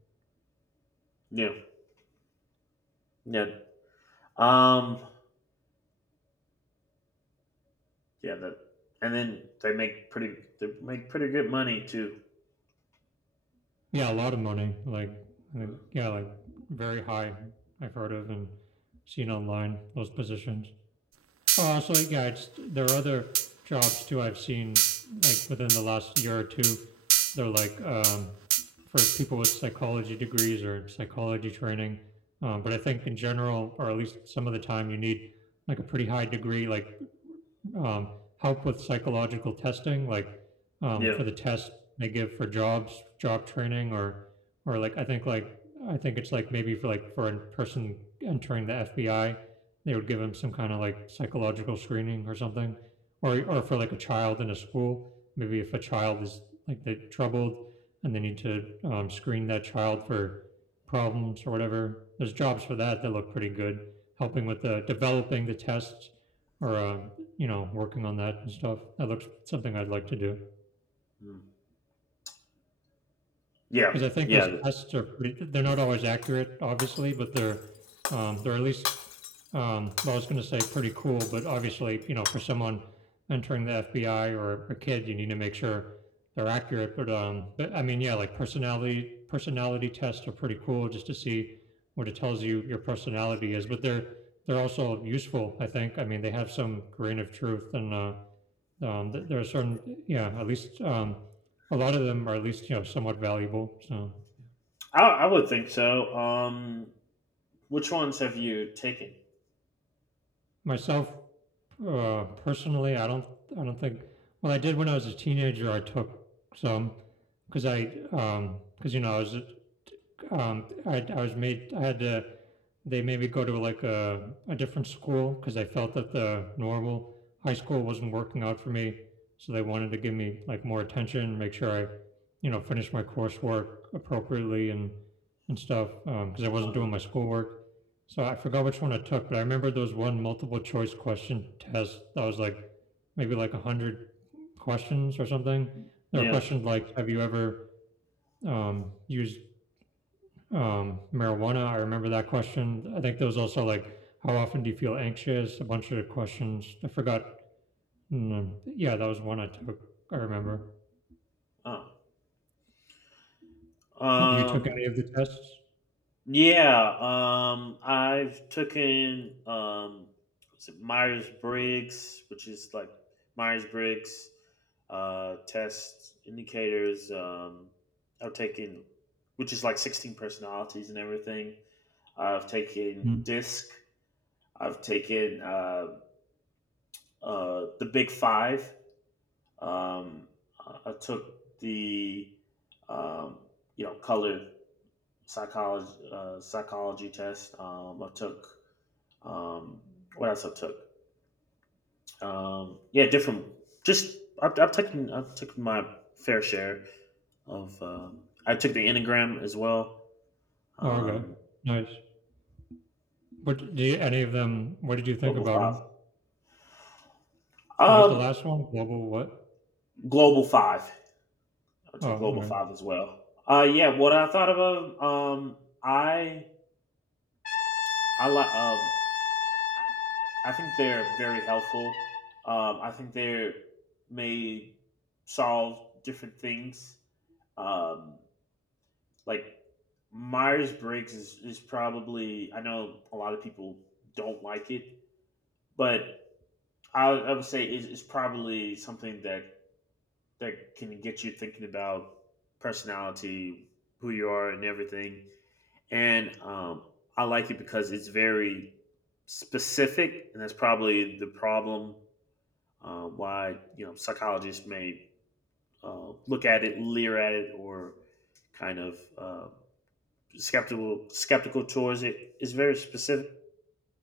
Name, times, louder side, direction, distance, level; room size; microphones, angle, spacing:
voice 1, 3.3-3.6 4.4-5.1 8.2-8.6 9.0-12.2 15.6-15.8 40.9-41.2 71.2-71.4 72.3-72.4 73.7-74.0 74.3-74.6 104.9-106.9 107.7-109.1 136.6-136.9 145.8-145.9 146.1-146.4 161.6-161.8 164.0-164.7 166.3-170.0 170.6-172.9 173.4-174.3 174.9-175.9 176.3-177.7 178.2-178.8 179.4-181.5 182.2-183.8 184.6-186.0 187.2-188.7 189.6-190.3 190.6-191.3 191.6-192.2 192.9-193.4 193.8-194.5 195.3-198.4 199.2-200.8 202.2-203.5 203.8-205.9 206.2-207.0 207.5-208.1 208.4-209.9 210.8-211.3 215.2-215.7 216.7-217.0 217.8-218.2 220.0-221.0 221.9-223.1 223.5-226.4 228.2-228.9 229.8-229.9 230.4-232.0 232.4-233.6 234.1-234.7 235.3-235.8 236.0-236.9 237.6-238.2 239.3-239.5 240.1-243.8 244.2-244.9 245.8-246.1 246.9-249.5 250.4-252.1 252.6-253.6 254.0-255.2 255.9-256.8 257.2-258.7 259.3-261.9 262.8-265.0 265.8-267.9 268.5-269.5 270.3-273.2, left 2 dB, 15° left, 0.9 m, -28 dB
voice 2, 13.9-15.2 15.5-17.5 17.8-18.5 19.1-20.7 21.6-23.2 23.6-24.8 25.1-26.8 27.3-28.3 28.9-32.0 32.4-35.2 35.7-36.8 37.2-38.1 38.4-40.3 40.8-41.7 42.0-44.1 44.7-49.4 49.8-52.8 53.2-55.0 55.4-56.4 56.7-57.5 58.0-60.3 60.9-63.8 64.2-65.9 66.6-70.4 73.9-77.6 78.1-78.8 79.5-82.8 83.3-85.8 86.4-91.4 92.0-94.0 94.5-98.1 98.8-101.2 101.7-104.2 110.6-111.1 111.8-114.0 114.4-116.1 116.5-116.9 117.5-119.4 119.9-122.2 122.8-127.0 127.4-128.9 129.4-131.9 132.4-133.7 134.0-134.9 135.5-137.5 138.1-142.6 143.2-144.0 144.3-145.7 146.1-147.5 148.4-149.4 150.5-157.2 158.1-159.8 160.1-160.6 164.2-165.6 183.0-183.2 208.1-208.2 210.8-211.2 211.6-212.0 212.7-212.8 213.4-215.8 217.9-219.3 222.0-222.5, right 2 dB, 25° right, 0.7 m, -31 dB
sound 1, 21.5-22.1 22.9-23.0 23.3-23.5 23.8-24.0 24.8-25.8 26.2-26.3 26.6-26.8 27.1-27.7 28.0-28.2 28.5-28.6 29.0-29.6 30.4-30.5, right 14 dB, 65° right, 0.7 m, -24 dB
Shatter, 75.7-76.4 76.8-78.4 78.8-79.5 79.9-81.7 82.0-82.3, left 9 dB, 65° left, 1.0 m, -37 dB
Brass instrument, 227.4-232.3, left 8 dB, 35° left, 2.0 m, -30 dB
24.5 x 20.0 x 2.5 m
head